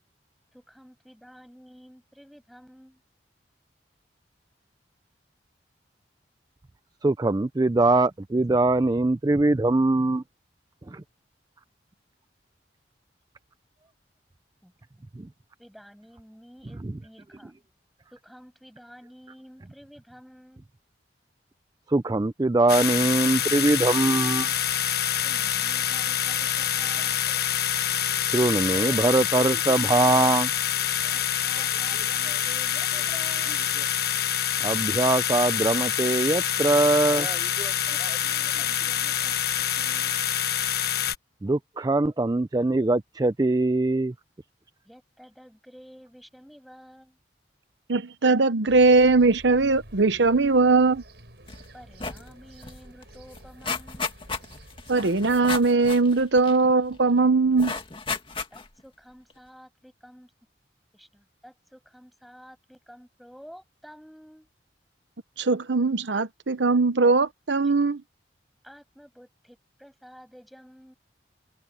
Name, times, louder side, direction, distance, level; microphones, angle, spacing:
voice 1, 0.5-3.0 14.6-14.7 15.6-17.5 18.1-20.7 25.1-27.2 31.1-33.6 37.9-40.2 44.8-47.2 51.7-54.1 58.5-60.3 60.9-64.5 67.6-67.7 68.6-71.0, equal, ahead, 7.8 m, -50 dB
voice 2, 7.0-10.2 10.9-11.0 15.2-15.3 16.8-16.9 21.9-24.5 28.3-30.5 34.6-37.7 38.0-38.2 41.4-44.1, right 2 dB, 20° right, 0.4 m, -22 dB
sound 1, 22.7-41.2, left 10 dB, 60° left, 1.3 m, -26 dB
voice 3, 47.9-51.0 54.9-57.7 65.4-68.0, right 3 dB, 85° right, 0.9 m, -20 dB
sound 2, 48.7-55.5, right 1 dB, 70° right, 5.7 m, -49 dB
sound 3, 51.5-51.6 51.9-52.3 52.6-52.7 53.0-57.0 57.6-58.8 59.3-59.4, left 4 dB, 30° left, 2.2 m, -34 dB
head